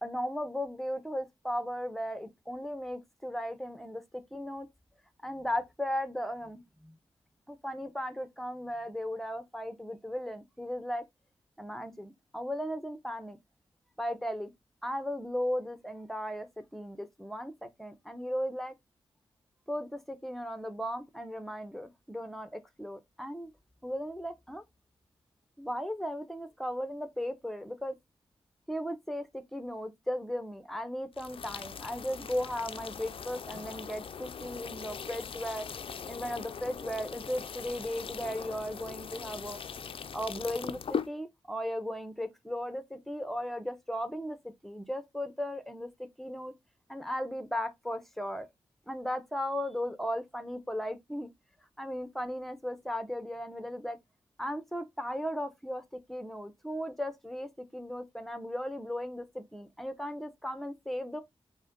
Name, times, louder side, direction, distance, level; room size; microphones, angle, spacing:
voice 1, 0.0-4.0 4.3-4.7 5.2-7.0 7.5-11.0 11.6-13.4 14.0-14.5 14.8-18.7 19.7-23.5 23.8-24.6 25.6-27.9 28.7-35.7 36.1-39.6 40.1-46.5 46.9-48.5 48.9-51.3 51.8-54.0 54.4-55.8 56.1-61.2, equal, ahead, 0.9 m, -36 dB
sound 1, 31.1-41.1, left 7 dB, 55° left, 0.4 m, -40 dB
4.8 x 2.2 x 3.8 m
supercardioid pair, 45°, 11 cm